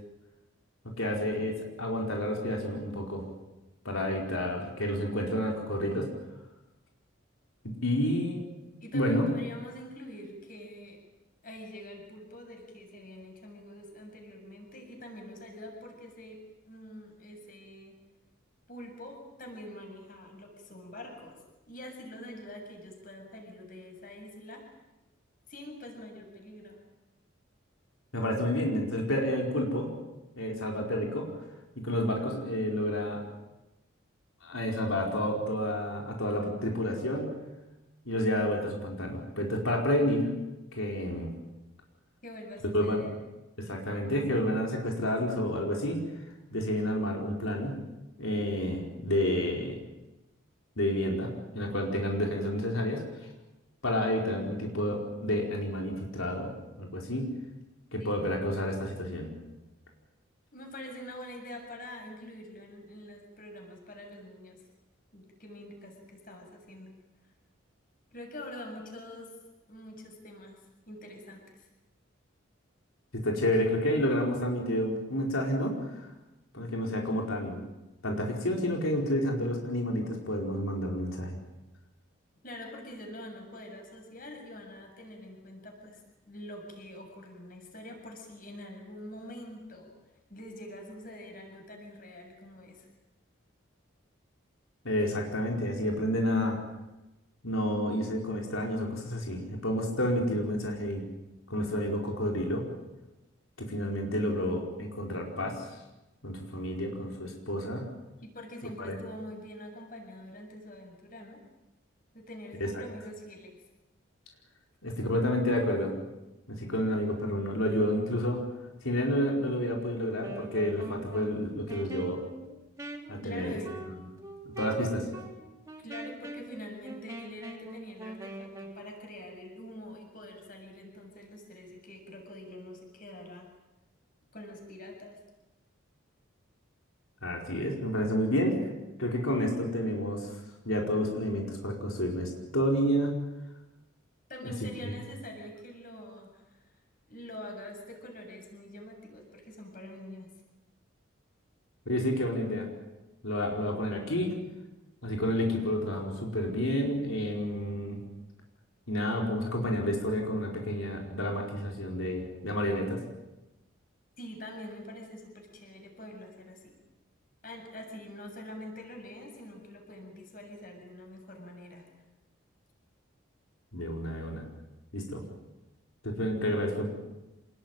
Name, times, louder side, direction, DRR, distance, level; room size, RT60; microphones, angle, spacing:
voice 1, 0.8-3.2 3.8-6.1 7.6-8.4 8.9-9.3 28.1-29.9 30.4-31.3 31.8-33.2 34.4-37.3 38.0-40.3 40.7-41.3 42.7-43.1 43.6-46.0 46.5-47.7 48.2-49.8 50.8-53.0 53.8-56.5 56.8-57.3 57.9-59.3 73.1-76.1 76.5-77.6 78.0-81.4 94.8-96.6 97.4-101.0 101.5-102.6 103.6-105.7 106.2-107.8 108.8-108.9 112.6-112.8 114.8-115.9 116.5-118.5 118.8-122.2 123.1-123.6 124.4-125.1 137.2-138.6 139.0-140.3 140.6-143.1 144.4-144.5 144.8-144.9 151.9-152.7 153.2-154.3 155.0-158.0 158.9-163.0 173.7-174.4 174.9-175.2 176.0-176.9, equal, 90° left, 0 dB, 4.8 m, -30 dB
voice 2, 8.8-11.0 11.4-16.4 16.7-17.9 18.7-21.4 21.7-24.6 25.5-26.8 42.2-43.1 58.0-58.3 60.5-64.7 65.1-67.0 68.1-69.4 69.7-70.6 70.9-71.7 82.4-86.0 86.3-89.9 90.3-92.9 108.2-111.4 112.1-113.6 123.2-123.8 125.8-133.5 134.3-135.2 144.3-146.7 147.1-150.3 164.2-166.7 167.4-171.9, left 1 dB, 40° left, 3 dB, 7.4 m, -45 dB
Wind instrument woodwind instrument, 120.1-128.8, right 1 dB, 15° right, 3.9 m, -43 dB
27.5 x 21.0 x 9.1 m, 0.99 s
head